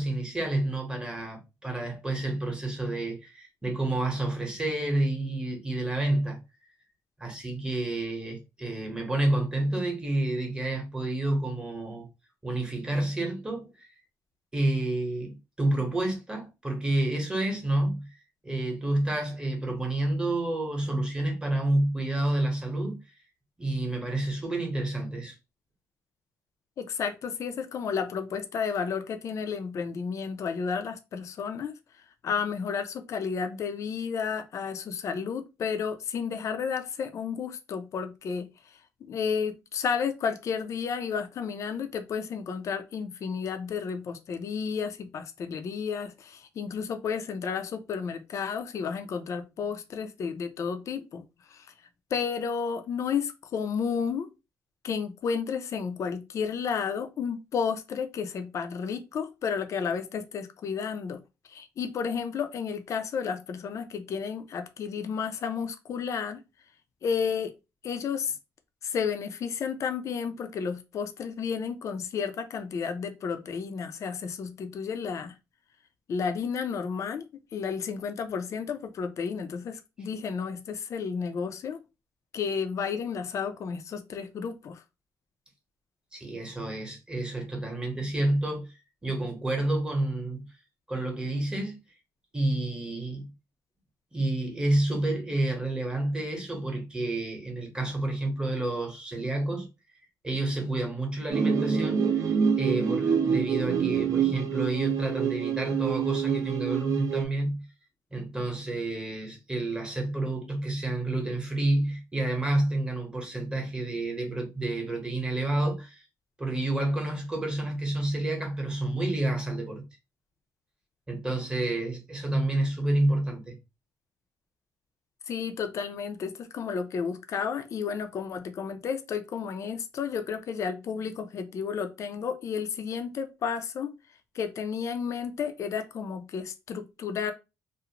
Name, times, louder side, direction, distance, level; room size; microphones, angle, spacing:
voice 1, 0.0-6.4 7.2-12.1 12.4-13.9 14.5-18.1 18.4-23.0 23.6-25.3 86.1-88.8 89.0-90.5 90.9-91.8 92.3-93.3 94.1-99.7 100.2-102.2 102.6-107.6 108.1-116.0 116.4-119.8 121.1-123.6, right 1 dB, 15° right, 0.8 m, -29 dB
voice 2, 26.8-31.7 32.2-51.7 52.1-54.3 54.8-61.2 61.5-66.4 67.0-67.5 67.8-68.4 68.8-75.3 76.1-77.2 77.5-81.8 82.3-84.8 125.3-133.9 134.3-137.3, left 6 dB, 50° left, 0.4 m, -32 dB
sound 1, 101.3-107.3, right 7 dB, 55° right, 0.5 m, -26 dB
2.5 x 2.0 x 2.8 m
cardioid pair, 120°, 7 cm